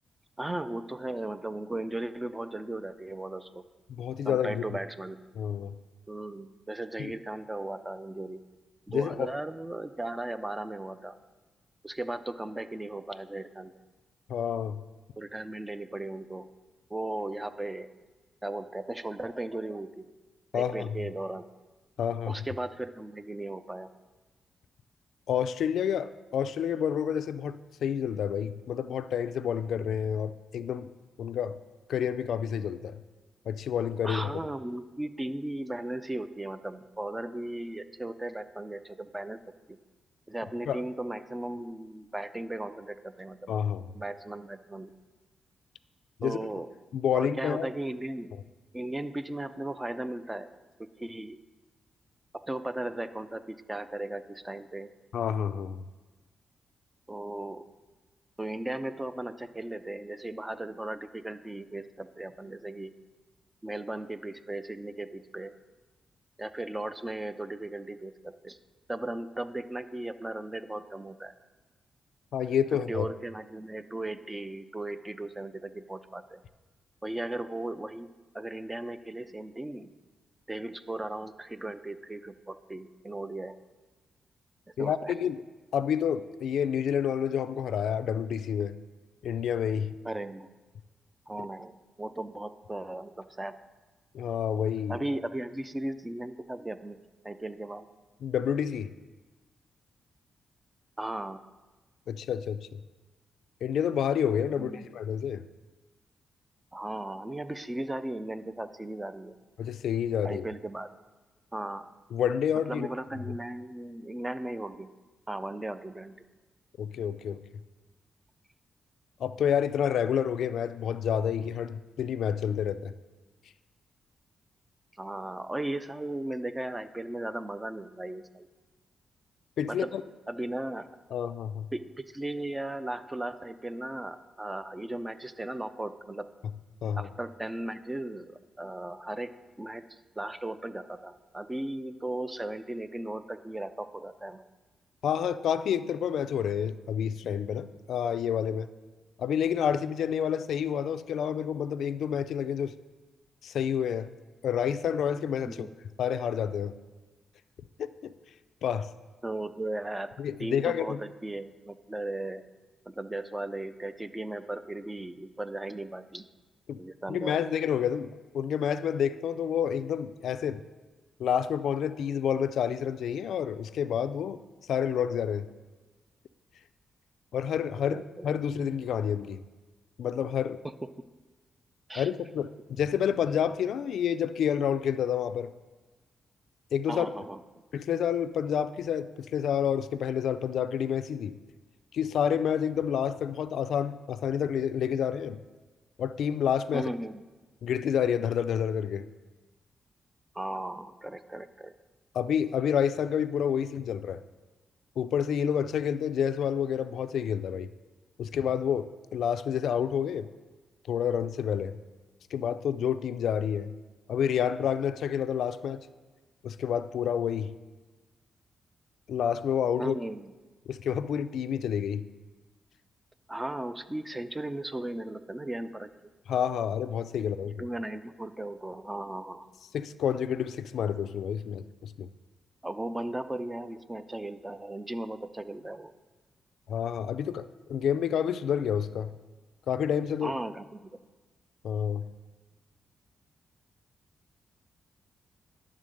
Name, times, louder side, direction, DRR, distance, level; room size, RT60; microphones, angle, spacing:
voice 1, 0.4-3.6 4.2-5.2 6.1-8.4 8.9-11.1 11.8-13.7 15.2-16.5 16.9-17.9 18.4-20.1 20.5-21.5 22.3-23.9 34.0-39.4 39.7-39.8 40.3-43.5 43.9-44.9 46.2-46.7 47.1-48.3 48.7-50.5 50.8-51.4 52.3-54.9 57.1-57.6 58.4-62.9 63.6-65.5 66.4-68.6 68.9-71.3 72.9-76.4 77.0-78.1 78.3-79.9 80.5-83.6 84.8-85.1 90.0-90.5 91.3-93.6 94.9-97.0 97.2-97.9 101.0-101.4 104.6-104.9 106.7-109.3 110.2-110.9 111.5-111.9 112.7-114.9 115.3-116.2 125.0-128.5 129.7-129.9 130.3-130.9 131.7-136.3 137.0-139.3 139.6-144.5 155.5-155.7 159.2-160.1 160.4-162.4 162.9-166.3 166.8-167.5 177.9-178.3 181.9-182.1 186.9-187.4 196.7-197.2 200.3-201.7 219.8-220.3 223.3-225.9 227.3-229.5 232.6-235.9 240.2-241.0, right 1 dB, 15° right, 11 dB, 0.4 m, -36 dB
voice 2, 3.9-4.8 5.4-5.8 7.0-7.1 8.9-9.3 14.3-14.8 20.5-20.9 22.0-22.3 25.3-30.9 31.2-31.6 31.9-33.0 33.5-34.4 40.7-40.8 43.5-43.9 46.2-46.4 46.9-47.7 55.1-55.8 72.3-73.1 84.8-85.4 85.7-88.8 89.2-89.9 94.1-95.0 98.2-98.9 102.1-102.8 103.6-105.4 109.6-110.5 112.1-112.9 113.3-113.4 116.8-117.4 119.2-122.9 129.6-130.0 131.1-131.7 136.8-137.1 145.0-148.7 149.2-152.7 153.4-154.1 154.4-155.7 156.0-156.7 157.8-158.1 158.6-158.9 160.2-161.0 166.7-166.8 167.1-170.6 171.2-174.4 174.7-175.5 177.3-179.4 180.0-180.6 182.0-185.5 186.7-187.1 187.7-191.4 191.9-195.4 196.0-196.9 197.6-199.1 202.1-204.2 205.0-207.7 208.2-210.3 210.9-211.8 212.3-213.7 214.1-215.8 216.4-217.5 219.1-219.9 220.7-222.1 226.3-227.6 229.7-232.1 236.7-239.1 239.7-240.3 241.6-242.1, left 8 dB, 80° left, 12 dB, 0.3 m, -29 dB
10.5 x 3.7 x 6.4 m, 1.2 s
cardioid pair, 110°, 0 cm